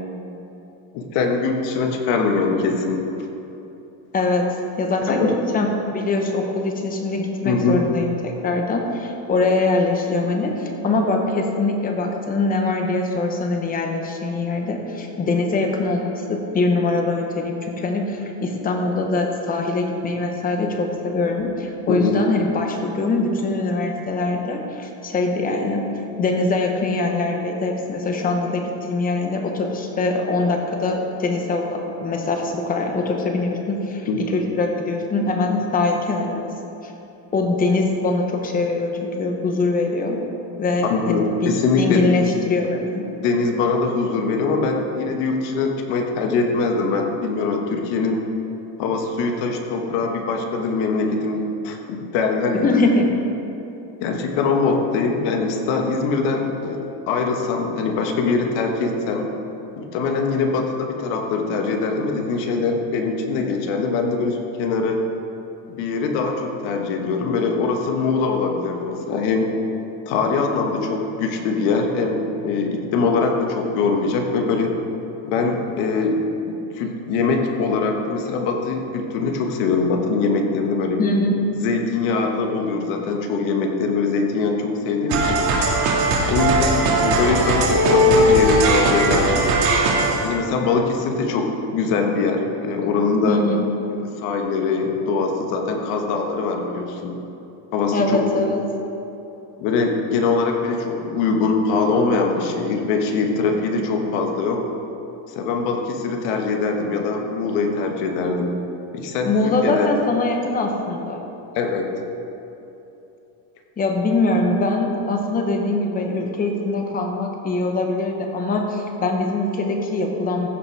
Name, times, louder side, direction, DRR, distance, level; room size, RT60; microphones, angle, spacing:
voice 1, 0.9-3.0 5.1-5.3 7.4-7.9 21.9-22.1 34.1-34.2 40.9-42.3 43.2-48.2 48.8-52.7 54.0-56.8 57.1-59.3 59.8-65.0 65.7-69.5 70.1-74.7 75.2-76.2 76.5-81.1 81.6-85.4 86.3-89.5 90.2-93.4 93.9-97.2 97.7-98.2 99.6-104.6 105.3-108.5 108.9-109.3 109.6-109.9 111.5-111.9, left 4 dB, 60° left, 3 dB, 1.3 m, -22 dB
voice 2, 4.1-25.8 26.2-36.5 36.8-36.9 37.3-40.2 40.6-41.5 41.8-43.0 52.6-53.1 81.0-81.3 93.3-93.6 97.9-98.6 109.2-111.2 113.8-120.5, left 3 dB, 20° left, 2 dB, 0.8 m, -22 dB
sound 1, 85.1-90.3, right 1 dB, 65° right, 1.8 m, -18 dB
15.0 x 5.8 x 4.6 m, 2.9 s
cardioid pair, 175°, 46 cm